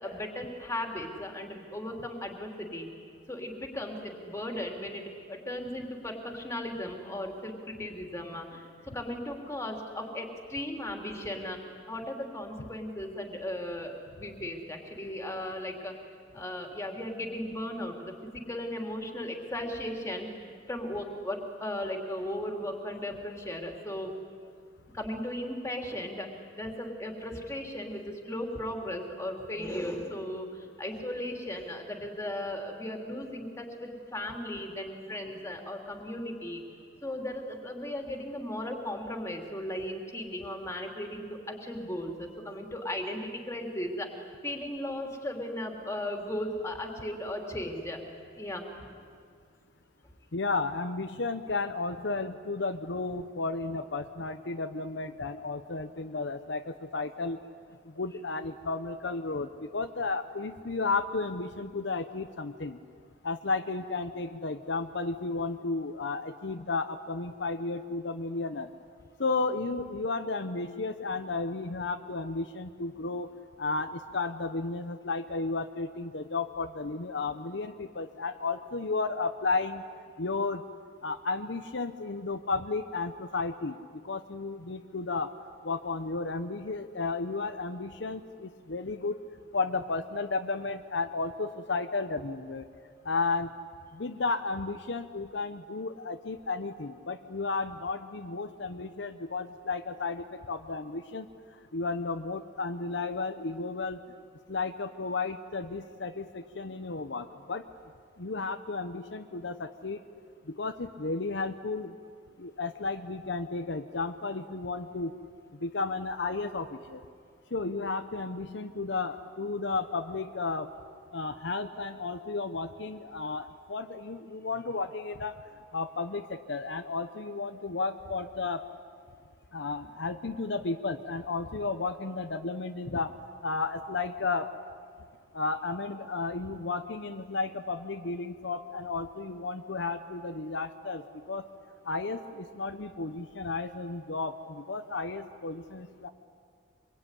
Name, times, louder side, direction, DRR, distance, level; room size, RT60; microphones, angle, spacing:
voice 1, 0.0-2.9 3.3-11.6 11.9-15.9 16.3-18.1 18.5-20.3 20.7-24.1 24.9-26.3 26.6-36.6 37.0-48.0 48.4-48.9, left 1 dB, 15° left, 2 dB, 3.3 m, -36 dB
voice 2, 50.3-57.4 58.0-62.8 63.2-68.7 69.2-73.3 73.6-79.8 80.2-80.6 81.0-85.3 85.6-89.2 89.5-92.6 93.0-93.5 93.9-101.3 101.7-104.0 104.5-107.6 108.2-110.0 110.5-112.0 112.4-115.1 115.5-117.0 117.5-120.7 121.1-125.4 125.7-128.6 129.5-133.1 133.4-134.5 135.3-141.5 141.8-146.1, left 3 dB, 65° left, 8 dB, 0.9 m, -33 dB
26.0 x 22.5 x 10.0 m, 2.1 s
head